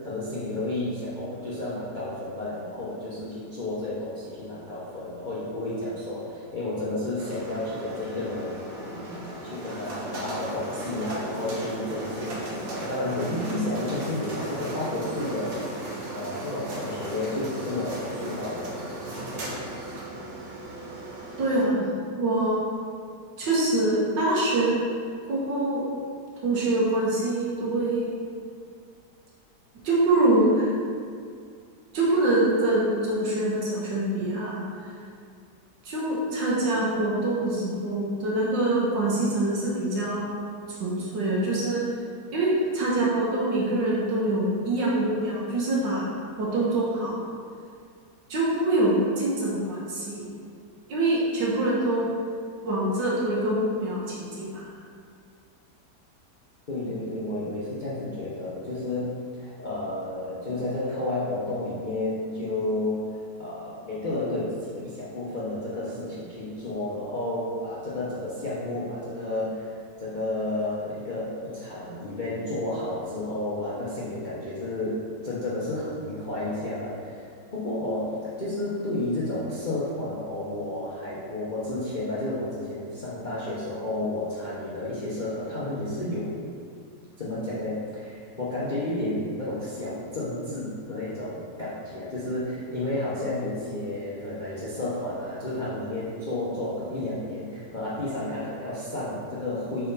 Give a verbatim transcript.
可能心里都会预想哦，我就是要拿高分吧，然后我就是去做这些东西去拿高分，然后也不会讲说，诶，我真的是想要去跟这个人去跟他好好关系啊，然后去这些，当然我理想就是自己是靠自己的呃学业去自我提高。对啊，我确实大学过后同学的关系都会就不如就不能跟中学和小学比啊。就参加活动的时候的那个关系真的是比较纯粹的，就是因为参加活动每个人都有一样目标，就是把活动做好，就不会有竞争关系，因为全部人都往这同一个目标前进嘛。对对对，我我也是这样子觉得，就是呃，就在这个课外活动里面，就呃每个人都有自己的一小部分的这个事情去做，然后把这个整个项目，把这个这个一个一场 event 做好了之后，哇，那心里感觉是真真的是很愉快一下的。不过哦，就是对于这种社团哦，我还我我之前呢，就是我之前上大学时候，我参与的一些社团，他们也是有怎么讲呢？我感觉一点那种小政治的那种感觉啊，就是因为好像有些人啊，有些社团啊，就是它里面做做个一两年，然后第三年可能要上这个会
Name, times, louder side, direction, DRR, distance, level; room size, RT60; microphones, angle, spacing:
voice 1, 0.0-15.6 16.1-18.8 56.7-86.3 87.2-99.9, left 1 dB, 40° left, -9 dB, 0.7 m, -31 dB
sound 1, 7.2-21.6, right 1 dB, 60° right, 1.4 m, -36 dB
voice 2, 21.4-21.9 22.2-22.6 23.4-24.8 25.3-25.8 26.4-28.1 29.8-30.7 31.9-34.7 35.8-40.3 40.7-41.8 42.3-46.1 46.4-47.2 48.3-50.3 50.9-52.1 52.6-54.7, right 1 dB, 85° right, -6 dB, 1.9 m, -24 dB
4.5 x 4.3 x 5.3 m, 2.2 s
omnidirectional pair, 1.9 m